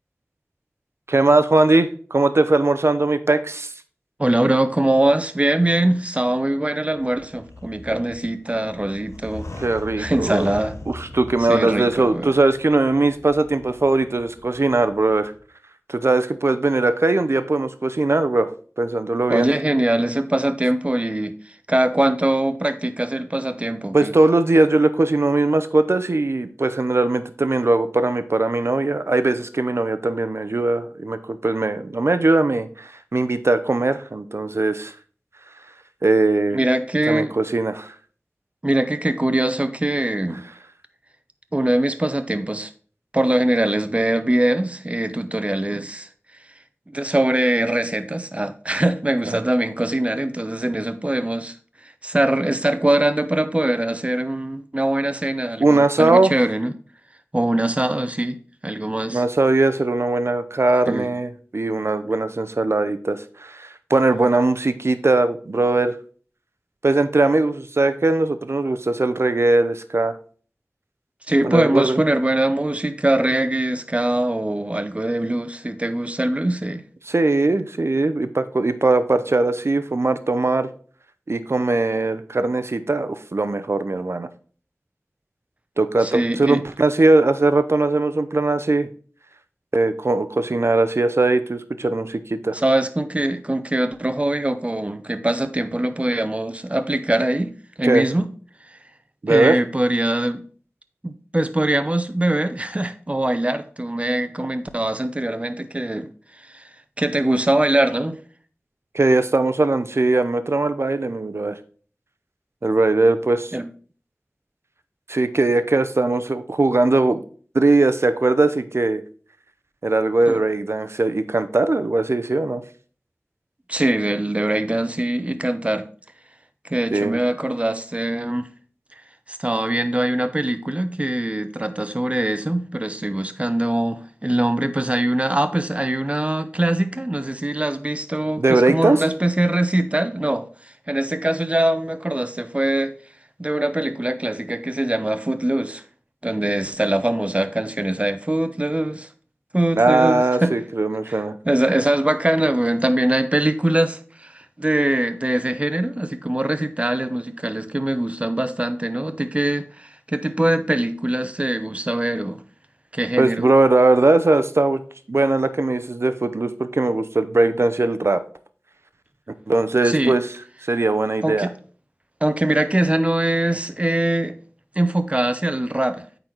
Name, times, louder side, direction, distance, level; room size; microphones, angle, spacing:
voice 1, 1.1-3.7 9.6-10.5 10.9-15.3 15.9-18.5 18.8-19.5 23.9-34.9 36.0-36.6 37.1-37.9 49.3-49.4 55.6-56.3 59.1-65.9 66.8-70.2 71.4-72.0 77.1-80.7 81.3-84.3 85.8-88.9 89.7-92.5 97.8-98.0 99.2-99.6 108.9-111.6 112.6-113.5 115.1-117.2 117.5-119.0 119.8-122.6 126.9-127.2 138.4-139.0 149.8-151.4 163.2-164.8 165.1-168.2 169.5-170.3 170.6-171.5, right 2 dB, 60° right, 0.6 m, -20 dB
voice 2, 4.2-9.5 10.0-10.8 11.5-12.3 19.3-24.1 36.5-37.3 38.6-40.4 41.5-42.7 43.1-46.1 46.9-51.5 52.0-56.7 57.3-58.4 58.6-59.2 60.9-61.1 71.3-76.8 86.0-86.6 92.5-98.3 99.3-100.4 101.0-106.1 106.5-106.6 107.0-108.2 113.5-113.7 120.3-120.4 123.7-125.9 126.7-128.5 129.3-140.4 140.9-142.9 143.4-145.8 146.2-149.1 149.5-150.6 151.1-162.4 162.9-163.5 169.8-170.1 171.2-171.5 172.2-174.3 174.8-176.0, right 1 dB, 25° right, 0.7 m, -22 dB
sound 1, 6.9-15.4, left 2 dB, 80° left, 0.9 m, -40 dB
8.8 x 4.0 x 4.5 m
wide cardioid pair, 45°, 5 cm